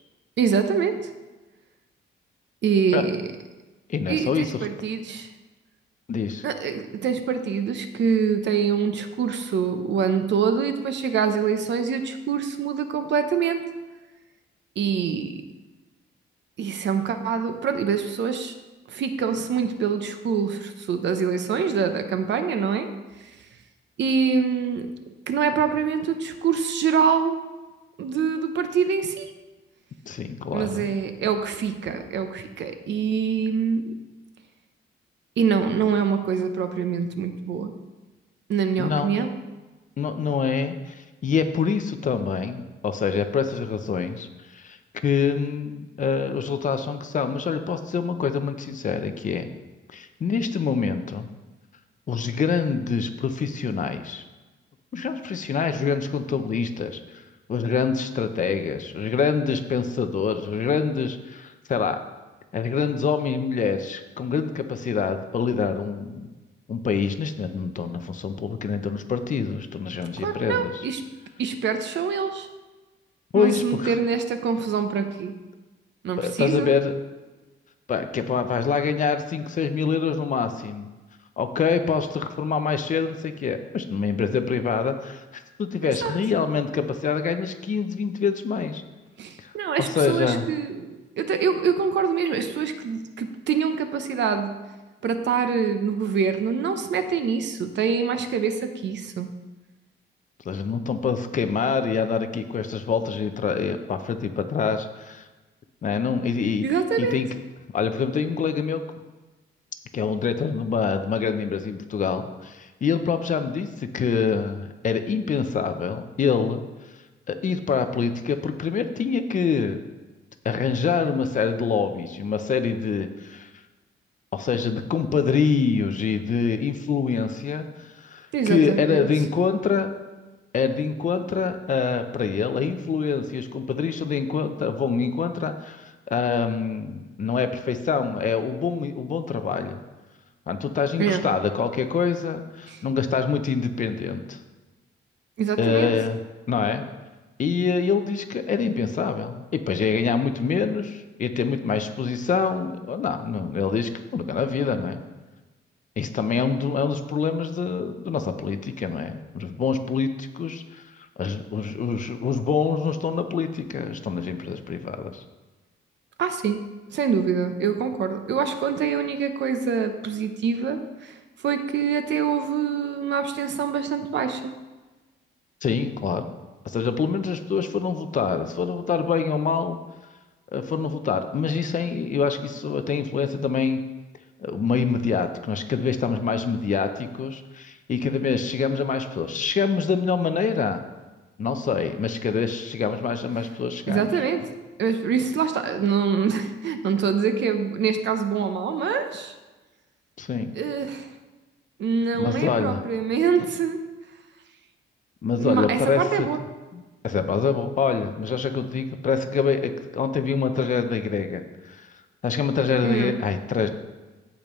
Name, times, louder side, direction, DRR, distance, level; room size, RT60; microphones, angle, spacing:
voice 1, 0.4-0.9 2.6-3.2 4.1-5.3 6.4-13.6 14.8-15.4 16.6-18.5 18.9-22.9 24.0-24.9 25.3-27.4 28.0-29.3 30.5-33.9 35.4-37.7 38.5-39.3 70.2-71.0 71.4-72.5 73.3-75.3 76.0-76.7 85.8-86.1 89.2-94.5 95.0-99.3 106.6-107.2 128.3-129.1 141.0-141.3 142.7-142.8 145.4-145.9 166.2-166.6 166.9-171.2 171.4-174.5 193.9-194.5 194.8-199.3 200.5-201.1 201.8-203.8 205.4-206.4 212.8-213.2, right 6 dB, 70° right, 8 dB, 0.8 m, -25 dB
voice 2, 3.9-4.7 6.1-6.5 30.1-30.9 38.8-39.3 40.0-44.8 45.0-49.5 49.9-51.3 52.1-54.2 54.9-57.2 57.5-62.0 62.5-66.3 66.7-70.8 73.3-74.0 76.2-76.9 77.9-80.9 81.4-88.8 89.4-89.5 89.8-90.4 100.4-105.3 105.8-106.6 107.0-107.4 107.7-108.8 109.9-116.6 117.3-119.8 120.4-123.5 124.3-129.9 130.5-139.8 140.5-144.4 145.6-146.2 146.5-146.8 147.4-155.0 156.0-165.2 175.6-176.2 176.6-179.8 180.5-183.8 184.4-190.8 191.4-194.1 200.2-200.5 202.1-202.9 205.2-206.3 206.7-211.9 212.2-213.7, left 6 dB, 40° left, 9 dB, 0.6 m, -25 dB
15.5 x 5.2 x 3.1 m, 1.2 s
wide cardioid pair, 140°, 19 cm